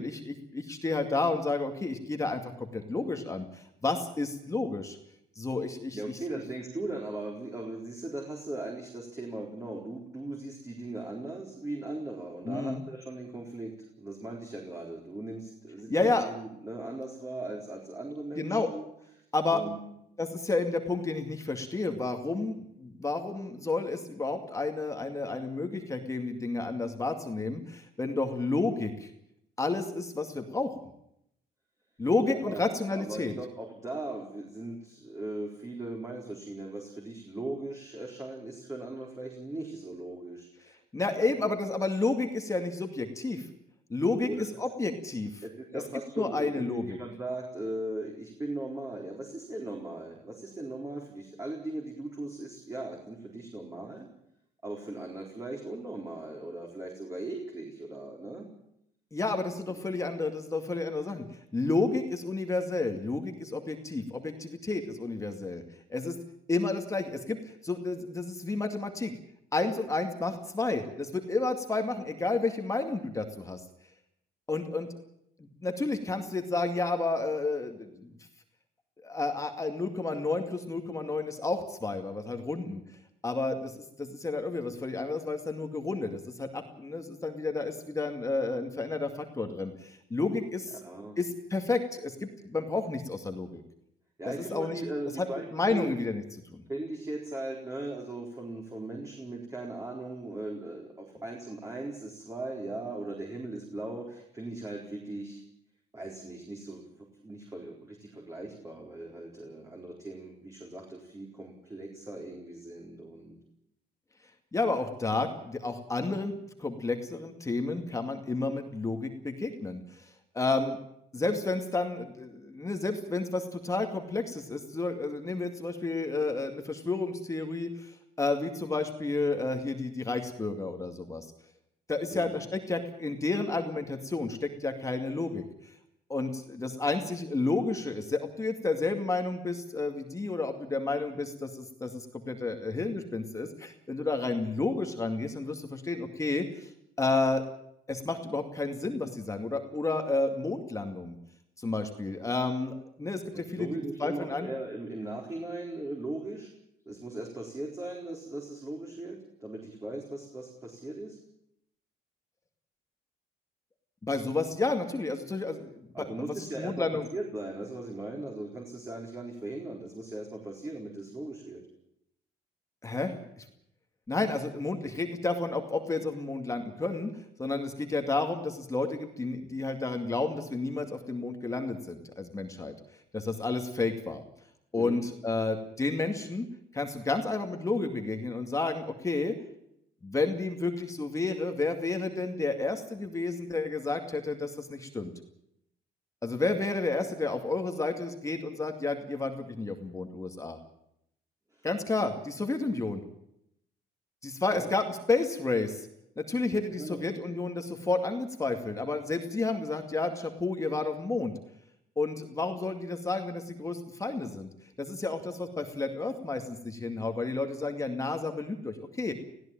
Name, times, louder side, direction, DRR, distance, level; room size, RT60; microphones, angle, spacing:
voice 1, 0.0-5.0 5.4-6.0 12.5-12.8 15.9-16.3 18.4-18.7 19.3-19.6 20.2-29.1 29.6-30.7 32.0-33.3 40.9-43.5 43.9-45.4 45.7-45.8 46.2-47.0 59.1-61.2 61.5-65.6 65.9-66.2 66.5-69.1 69.5-73.6 74.5-74.9 75.4-78.1 79.0-82.8 83.2-90.7 91.2-93.6 94.3-94.8 95.2-95.3 95.5-96.2 96.5-96.6 114.5-116.3 116.6-120.1 120.3-120.8 121.1-131.3 131.9-135.4 136.1-146.7 147.0-147.4 147.9-151.1 151.6-153.7 154.0-154.5 164.0-166.1 166.4-167.1 172.8-173.5 174.1-177.1 177.4-182.7 183.1-184.2 184.7-186.5 186.7-189.3 190.0-195.1 196.2-200.6 201.6-203.0 204.2-205.9 206.2-211.3 212.0-214.5 214.8-219.1, left 3 dB, 20° left, 5 dB, 2.2 m, -31 dB
voice 2, 5.9-18.8 19.5-19.8 32.2-32.6 32.9-40.8 41.1-41.3 44.3-44.5 45.4-54.1 54.6-58.5 90.7-91.1 94.2-95.9 96.7-105.4 105.9-106.8 107.2-113.4 132.1-132.4 153.3-156.5 156.9-161.2 165.9-171.6 184.7-185.0 201.5-201.7 204.5-204.7 206.8-207.0, right 2 dB, 20° right, -1 dB, 4.1 m, -39 dB
19.0 x 16.0 x 9.0 m, 0.76 s
cardioid pair, 110°, 17 cm